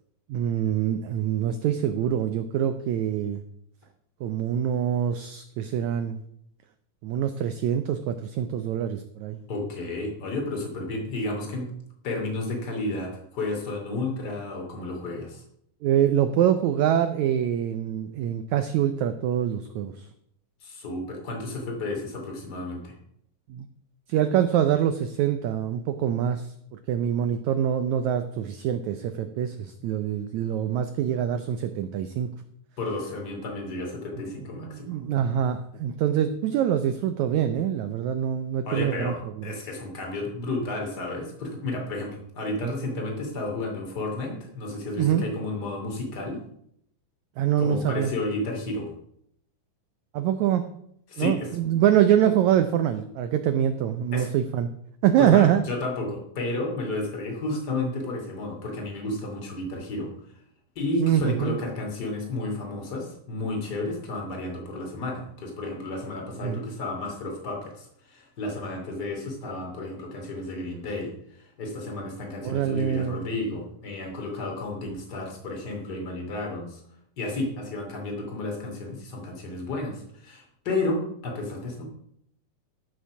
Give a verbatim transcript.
Mm, no estoy seguro, yo creo que como unos, ¿qué serán? Como unos trescientos cuatrocientos dólares por ahí. Ok, oye, pero súper bien. Y digamos que en términos de calidad, ¿juegas todo en ultra o cómo lo juegas? Eh, lo puedo jugar en, en casi ultra todos los juegos. Súper. ¿Cuántos F P S aproximadamente? Si alcanzo a dar los sesenta, un poco más, porque mi monitor no, no da suficientes F P S. Lo, lo más que llega a dar son setenta y cinco. Por dos, el mío también llega a setenta y cinco máximo. Ajá, entonces pues yo los disfruto bien, ¿eh? La verdad no, no he Oye, tenido gran pero problema. es que es un cambio brutal, ¿sabes? Porque, mira, por ejemplo, ahorita recientemente he estado jugando en Fortnite. No sé si has visto que hay Ujú. como un modo musical, Ah, no, no como sabía. parecido a Guitar Hero. ¿A poco? Sí, ¿No? es, Bueno, yo no he jugado el Fortnite, ¿para qué te miento? No es, soy fan. pues bueno, yo tampoco, pero me lo descargué justamente por ese modo, porque a mí me gusta mucho Guitar Hero. Y suelen Ujú. colocar canciones muy famosas, muy chéveres, que van variando por la semana. Entonces, por ejemplo, la semana pasada creo que Mm. estaba Master of Puppets. La semana antes de eso estaban, por ejemplo, canciones de Green Day. Esta semana están canciones de Órale. Olivia Rodrigo. Eh, han colocado Counting Stars, por ejemplo, Imagine Dragons. Y así, así van cambiando como las canciones y son canciones buenas. Pero, a pesar de eso,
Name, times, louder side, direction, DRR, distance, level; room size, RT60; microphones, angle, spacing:
voice 1, 0.3-3.4 4.2-6.2 7.0-9.4 15.8-20.1 23.5-23.7 24.1-32.3 34.6-39.5 42.6-42.7 45.0-45.2 47.4-48.1 50.1-50.6 51.2-54.7 55.0-55.6 61.0-61.6 66.4-66.6 72.4-73.2, right 10 dB, 80° right, 9 dB, 1.6 m, -25 dB
voice 2, 9.5-11.7 12.0-15.4 20.6-22.9 32.8-35.0 38.6-46.4 47.6-48.9 51.1-51.5 54.1-54.3 55.2-60.1 60.7-76.8 77.2-81.8, left 2 dB, 30° left, 1 dB, 2.9 m, -32 dB
13.0 x 6.4 x 6.1 m, 0.71 s
omnidirectional pair, 4.0 m